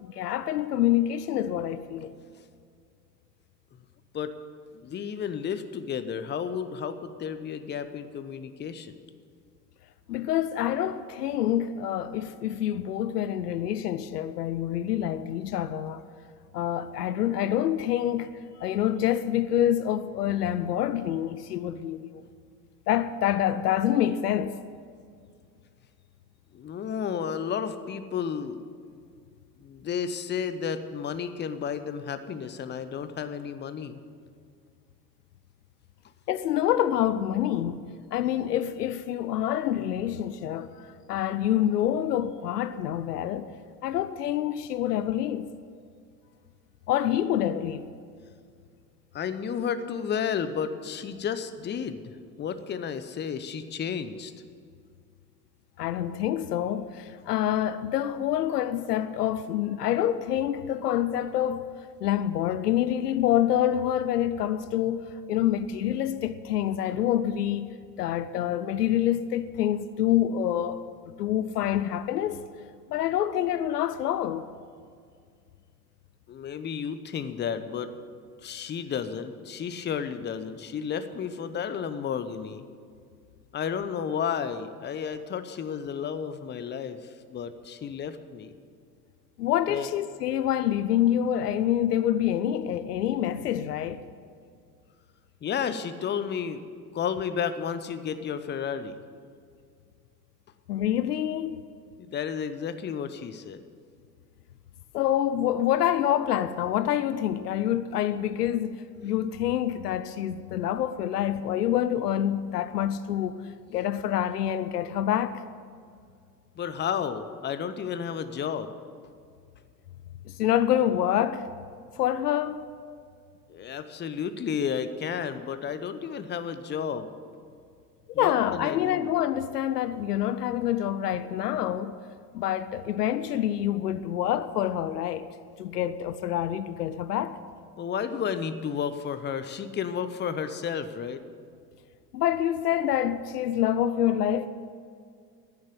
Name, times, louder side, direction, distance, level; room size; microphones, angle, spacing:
voice 1, 0.0-2.1 10.1-16.0 16.5-18.3 18.6-22.2 22.9-24.6 36.3-37.8 38.1-43.5 43.8-45.5 46.9-47.9 55.8-61.7 62.0-70.8 71.2-72.4 72.9-74.5 89.4-94.1 100.7-101.6 104.9-113.4 113.7-115.4 120.3-121.5 122.0-122.7 128.1-131.9 132.3-135.3 135.6-137.4 142.1-144.5, left 11 dB, 70° left, 0.6 m, -27 dB
voice 2, 4.7-9.0 26.5-28.6 29.6-34.0 49.1-52.1 52.4-54.3 76.3-77.9 78.4-82.7 83.5-88.5 89.7-89.9 95.4-96.6 96.9-99.0 102.0-103.6 116.6-118.7 123.5-127.1 128.1-129.1 137.8-141.2, left 7 dB, 20° left, 0.8 m, -32 dB
10.5 x 9.5 x 9.4 m
figure-of-eight pair, 65°, 49 cm